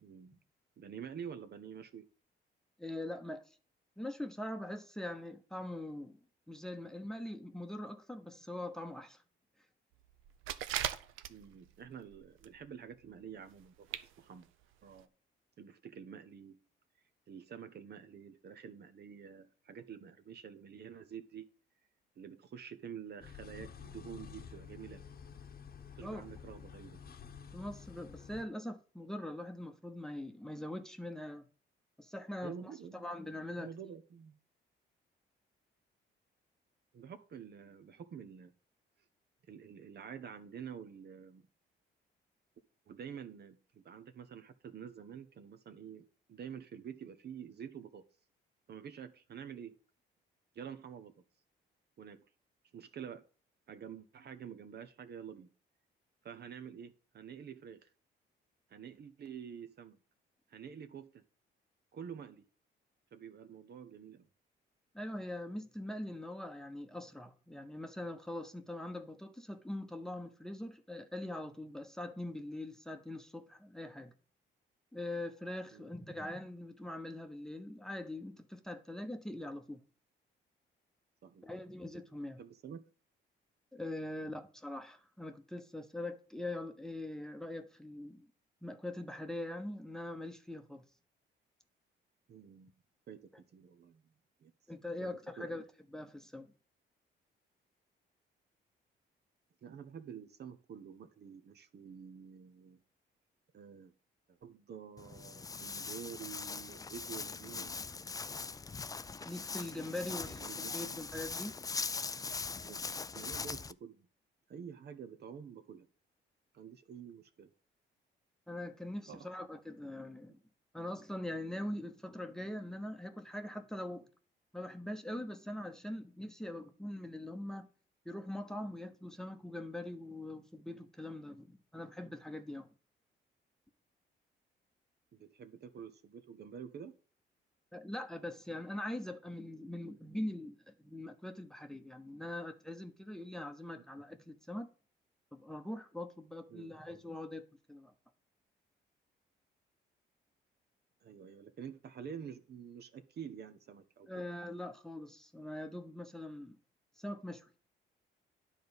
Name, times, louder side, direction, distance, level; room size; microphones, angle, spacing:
voice 1, 0.0-0.4 0.8-2.1 11.3-13.9 14.2-14.5 14.8-15.1 15.6-16.6 17.3-21.4 22.2-25.1 26.0-27.0 32.4-33.0 33.6-34.4 36.9-38.5 39.5-41.5 42.9-48.0 48.7-49.7 50.5-51.1 52.0-52.2 52.7-53.2 53.7-55.5 56.2-57.9 58.7-60.0 60.5-61.2 61.9-62.4 63.1-64.3 75.7-76.0 81.2-81.4 82.4-82.8 92.3-92.7 93.1-93.2 93.5-94.1 94.4-94.5 95.0-95.1 95.4-95.6 99.6-102.8 103.5-103.9 104.3-107.9 110.0-111.1 112.6-112.9 113.1-114.1 114.5-115.9 116.5-117.5 119.1-119.5 135.1-136.9 143.8-143.9 146.5-146.7 151.0-154.1, right 7 dB, 55° right, 0.9 m, -48 dB
voice 2, 2.8-3.4 4.0-6.2 6.5-9.2 26.0-26.2 27.5-31.5 32.0-33.7 64.9-74.1 74.9-79.8 81.4-82.4 83.7-88.3 88.6-90.8 94.7-95.6 95.9-96.5 109.2-111.5 118.5-120.4 120.7-124.1 124.5-127.7 128.0-132.7 137.7-144.7 145.3-147.9 154.1-156.6 157.0-157.6, left 1 dB, 5° left, 1.0 m, -42 dB
sound 1, 10.3-11.7 12.1-12.6 12.8-12.9 13.6-13.7 13.9-14.1 14.4-14.5 15.0-15.1, right 12 dB, 90° right, 0.6 m, -38 dB
sound 2, 23.2-28.4, left 7 dB, 50° left, 1.0 m, -50 dB
Walk footsteps, 105.0-113.7, left 4 dB, 20° left, 0.4 m, -41 dB
10.0 x 4.1 x 7.0 m
cardioid pair, 90°, 20 cm